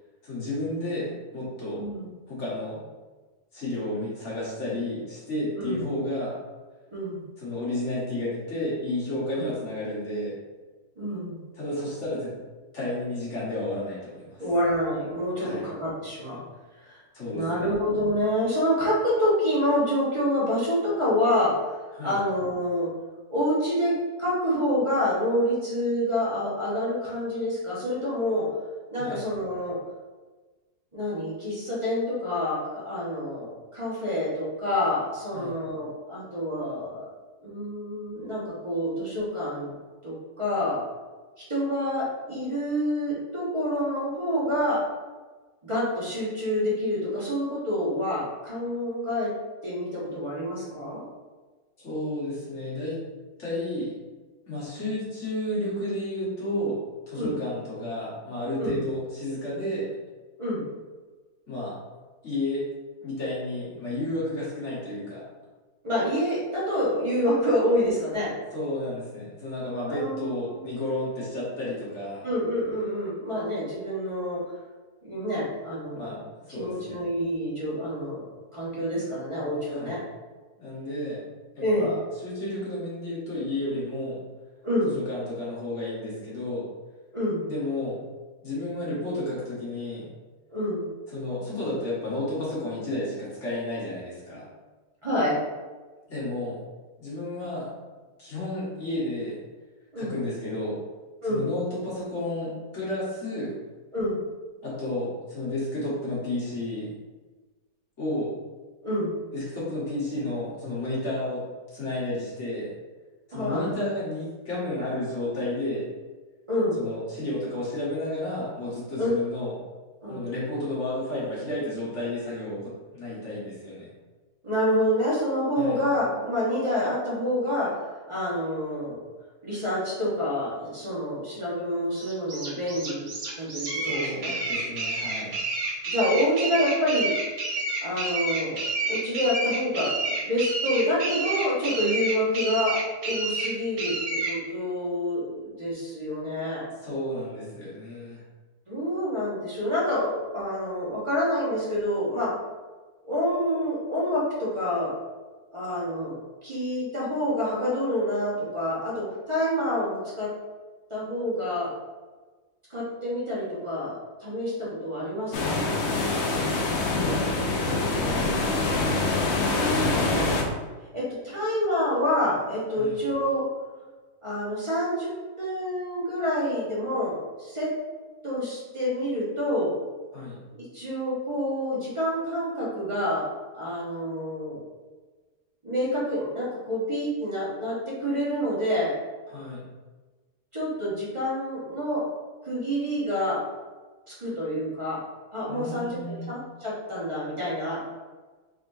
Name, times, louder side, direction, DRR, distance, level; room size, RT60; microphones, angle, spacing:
voice 1, 0.2-1.8 2.3-2.8 3.5-6.4 7.4-10.4 11.5-12.3 12.7-14.4 15.4-15.7 17.1-17.7 21.9-22.2 28.9-29.2 35.3-35.5 51.8-53.0 53.4-53.9 54.5-59.9 61.5-61.8 62.2-62.6 63.0-65.2 68.5-72.3 75.9-76.2 76.5-77.0 79.7-80.0 80.6-81.2 81.5-82.0 82.2-84.2 84.8-86.7 87.5-88.0 88.4-90.1 91.1-94.5 96.1-96.6 97.0-97.7 98.2-99.4 100.0-100.8 101.3-103.5 104.6-106.9 108.0-108.3 109.3-111.4 111.7-112.7 113.3-115.9 116.8-119.5 120.1-123.9 125.6-125.8 133.8-135.3 146.8-148.2 166.3-168.6 172.8-173.0 180.1-180.4 189.3-189.6 195.5-196.3, left 1 dB, 45° left, -8 dB, 1.6 m, -32 dB
voice 2, 1.7-2.1 5.5-5.8 6.9-7.2 9.3-9.4 11.0-11.4 14.4-16.4 16.8-17.0 17.3-21.6 22.0-22.9 23.3-23.9 24.2-28.5 28.9-29.8 30.9-37.1 37.4-39.7 40.0-40.8 41.5-44.8 45.6-49.3 49.6-51.0 57.2-57.4 58.6-58.8 60.4-60.6 65.8-68.3 69.9-70.6 72.2-74.4 75.0-76.2 76.5-78.2 78.5-80.0 81.6-81.9 84.6-84.9 87.1-87.4 90.5-90.9 95.0-95.4 99.9-100.1 101.2-101.5 103.9-104.2 108.8-109.1 113.3-113.7 116.5-116.8 119.0-119.1 120.0-120.2 124.4-127.8 128.1-129.0 129.4-133.1 133.4-134.4 135.8-137.1 137.8-138.6 138.9-142.8 143.0-143.9 144.3-146.6 148.7-152.4 153.0-155.0 155.5-156.1 156.4-160.3 160.9-161.7 162.7-165.7 169.5-170.4 170.9-173.5 174.2-177.7 178.2-179.7 180.5-183.3 183.5-184.6 185.6-188.9 190.5-192.0 192.4-193.4 194.1-195.0 195.3-197.8, equal, 20° right, -8 dB, 1.0 m, -27 dB
sound 1, 132.0-144.4, right 2 dB, 80° right, 1.6 m, -29 dB
sound 2, 165.3-170.4, left 2 dB, 65° left, 0.6 m, -25 dB
3.8 x 3.4 x 2.7 m, 1.3 s
omnidirectional pair, 1.8 m